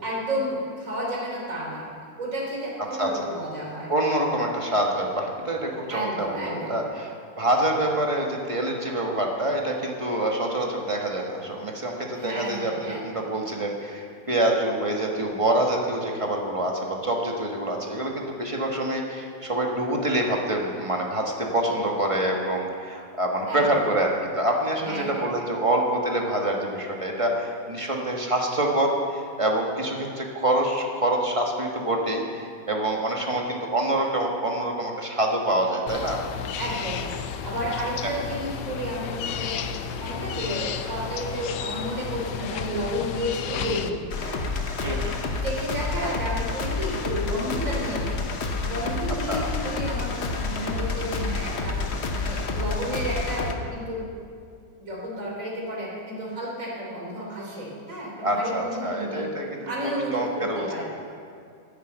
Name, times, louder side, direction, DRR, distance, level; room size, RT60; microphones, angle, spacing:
voice 1, 0.0-1.9 2.2-3.9 5.9-6.8 12.1-13.0 23.5-23.7 24.8-25.2 36.5-37.1 37.4-39.6 40.0-44.4 44.8-45.0 45.4-48.2 48.6-51.8 52.1-54.0 54.8-59.2 59.6-60.8, equal, 40° right, -5 dB, 3.7 m, -31 dB
voice 2, 3.9-36.2 44.8-45.2 49.3-49.5 58.2-60.7, right 1 dB, 20° right, 0 dB, 1.2 m, -26 dB
sound 1, 35.9-43.9, left 7 dB, 70° left, 1.3 m, -32 dB
sound 2, 44.1-53.5, left 3 dB, 45° left, 0.9 m, -29 dB
10.0 x 9.9 x 8.0 m, 2.3 s
omnidirectional pair, 2.1 m